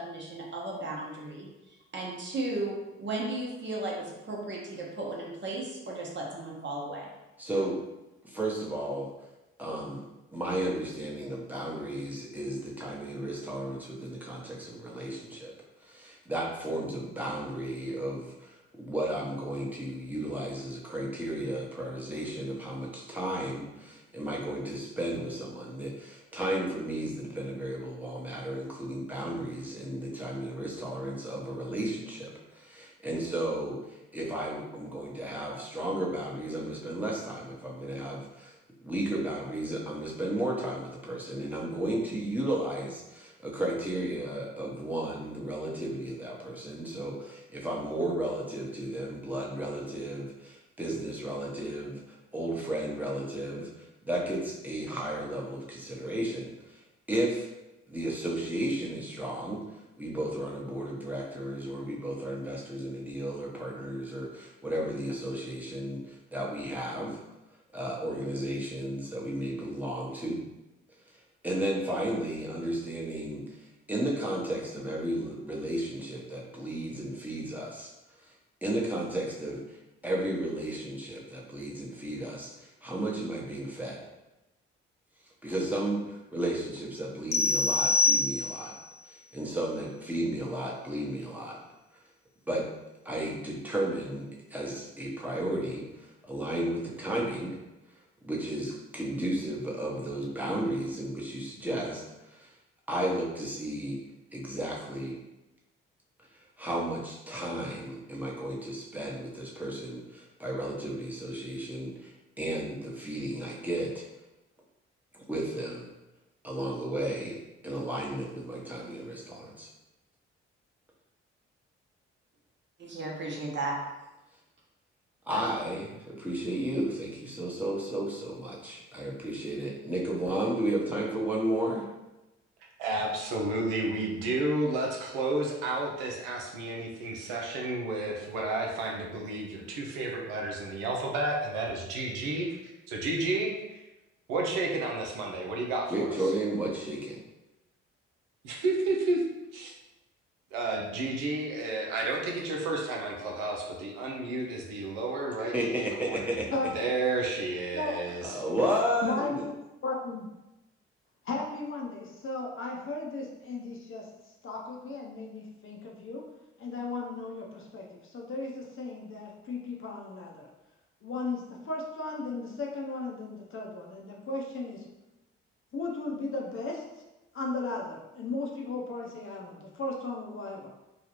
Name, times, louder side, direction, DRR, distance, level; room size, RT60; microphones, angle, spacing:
voice 1, 0.0-1.5 1.9-7.1 7.5-7.7 122.8-123.8, right 2 dB, 40° right, -1 dB, 0.8 m, -35 dB
voice 2, 7.4-7.8 8.2-9.1 9.6-10.0 10.3-15.5 15.8-56.8 57.1-57.5 57.9-59.6 60.0-67.2 67.7-70.4 71.4-77.9 78.2-78.3 78.6-79.8 80.0-84.0 85.4-88.7 89.0-91.6 92.5-92.7 93.0-97.6 98.2-102.5 102.9-104.0 104.3-105.2 106.3-114.0 115.3-115.9 116.4-117.4 117.6-119.7 125.3-131.9 145.9-147.2 155.4-156.5 158.2-159.4, right 1 dB, 5° right, -4 dB, 0.9 m, -33 dB
sound 1, 87.3-88.8, left 3 dB, 25° left, 0.3 m, -25 dB
voice 3, 132.8-143.8 144.3-146.1 148.4-149.2 149.5-149.7 150.5-156.4 156.7-158.4, right 2 dB, 85° right, 0 dB, 0.5 m, -31 dB
voice 4, 156.5-156.8 157.7-158.0 159.0-159.5 159.8-160.3 161.2-166.2 166.6-170.5 171.0-174.9 175.7-176.8 177.3-180.7, left 3 dB, 45° left, -1 dB, 0.7 m, -36 dB
2.9 x 2.3 x 2.9 m, 0.99 s
hypercardioid pair, 45°, 29 cm